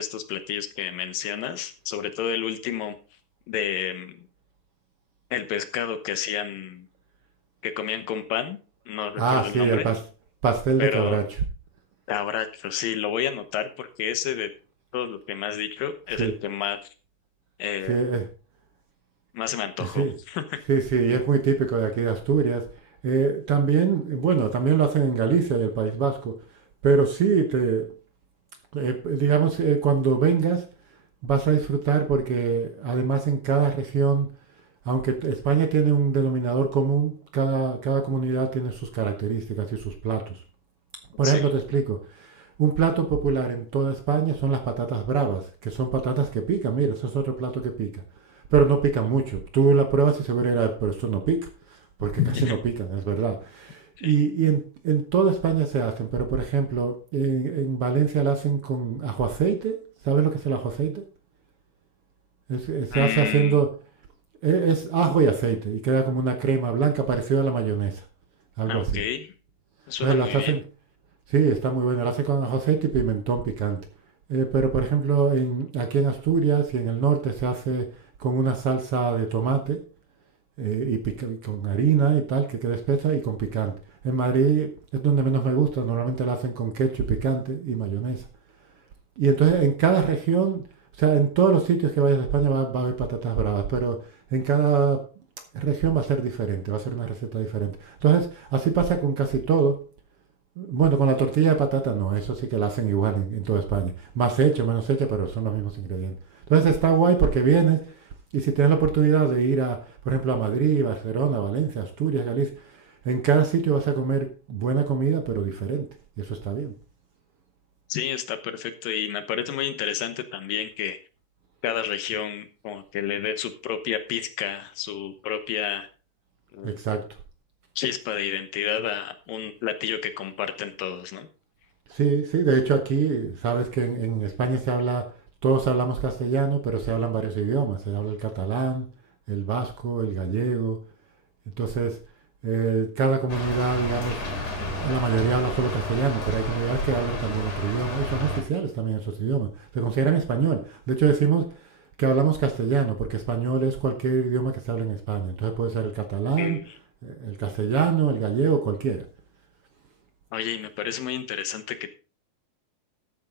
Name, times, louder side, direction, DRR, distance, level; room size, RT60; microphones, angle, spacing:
voice 1, 0.0-3.0 3.5-4.3 5.3-6.9 7.6-8.6 8.9-9.9 10.8-11.2 12.1-14.5 14.9-16.8 17.6-18.0 19.3-20.6 41.2-41.5 52.2-52.6 54.0-54.1 62.9-63.6 68.7-69.3 69.9-70.6 117.9-121.0 121.6-125.9 126.5-126.8 127.8-131.3 156.4-156.7 160.3-161.9, left 9 dB, 75° left, 11 dB, 2.7 m, -30 dB
voice 2, 9.2-10.0 10.4-11.2 16.2-16.3 17.9-18.2 19.8-20.1 20.7-22.7 23.0-26.4 26.8-27.9 28.7-30.7 31.2-34.3 34.8-40.4 41.2-48.0 48.5-59.8 60.0-61.0 62.5-63.7 64.4-68.0 68.6-69.0 70.0-70.6 71.3-73.8 74.3-77.8 78.2-79.8 80.6-83.7 84.0-88.2 89.2-90.6 91.0-94.0 94.3-95.1 95.5-99.8 100.6-106.1 106.5-108.0 108.3-109.8 110.0-115.9 116.2-116.7 126.6-127.0 131.9-135.1 135.4-138.8 139.3-140.8 141.6-142.0 142.4-144.2 144.6-151.6 152.0-156.6 157.0-159.0, right 6 dB, 65° right, 6 dB, 1.4 m, -23 dB
Rain, 143.3-148.4, left 1 dB, 50° left, 4.3 m, -31 dB
13.5 x 8.7 x 3.8 m, 0.34 s
omnidirectional pair, 4.1 m